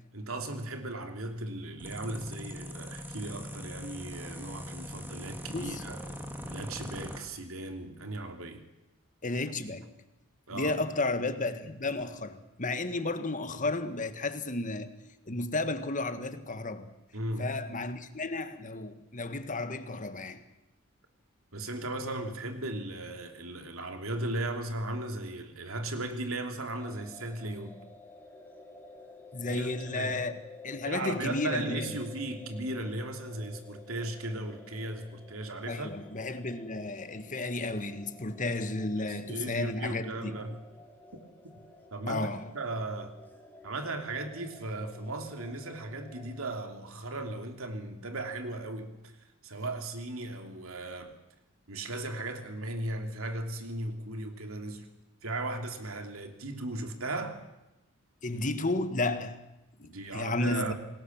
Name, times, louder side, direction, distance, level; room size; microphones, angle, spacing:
voice 1, 0.1-6.0 6.5-8.6 10.5-10.7 17.1-17.5 21.5-27.7 29.4-30.2 30.8-36.0 39.0-40.6 41.9-42.3 42.5-43.1 43.6-49.1 49.4-51.2 51.7-54.9 55.2-57.4 59.8-60.7, right 2 dB, 75° right, 3.0 m, -37 dB
sound 1, 1.8-7.2, equal, 10° right, 2.5 m, -41 dB
voice 2, 5.4-5.8 9.2-9.9 10.5-14.9 15.3-16.9 17.4-20.4 29.3-30.4 30.6-31.9 35.7-40.4 42.1-42.4 58.2-59.4 59.8-60.7, left 2 dB, 40° left, 1.6 m, -33 dB
sound 2, 26.7-46.5, left 3 dB, 10° left, 2.3 m, -51 dB
27.5 x 19.5 x 7.4 m
head